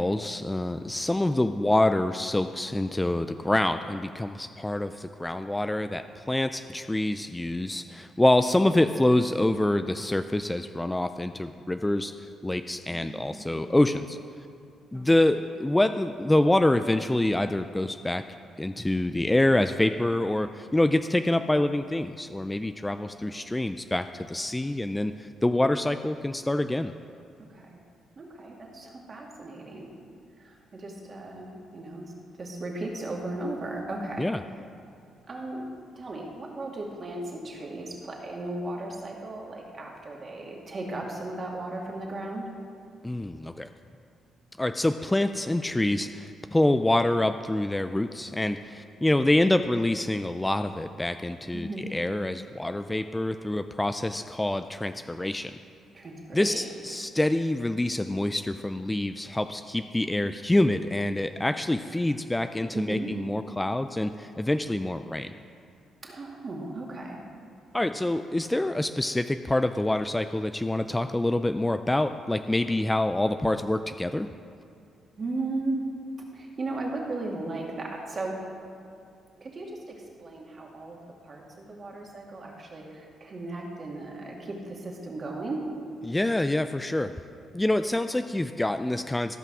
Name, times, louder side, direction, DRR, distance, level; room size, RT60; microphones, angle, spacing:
voice 1, 0.0-14.2 14.9-18.2 18.6-26.9 34.2-34.4 43.0-43.7 44.6-55.5 56.3-65.3 67.7-74.3 86.0-87.1 87.5-89.4, left 1 dB, 10° left, 9 dB, 0.4 m, -26 dB
voice 2, 12.9-13.8 14.9-15.1 27.4-27.7 28.2-29.9 30.4-32.1 32.4-34.3 35.3-35.6 36.0-42.5 51.5-51.9 55.9-56.6 62.7-63.1 66.0-67.2 75.2-75.8 76.3-78.4 79.4-81.0 81.2-85.6, right 2 dB, 40° right, -1 dB, 2.3 m, -36 dB
14.5 x 5.8 x 6.1 m, 2.5 s
cardioid pair, 90°, 0 cm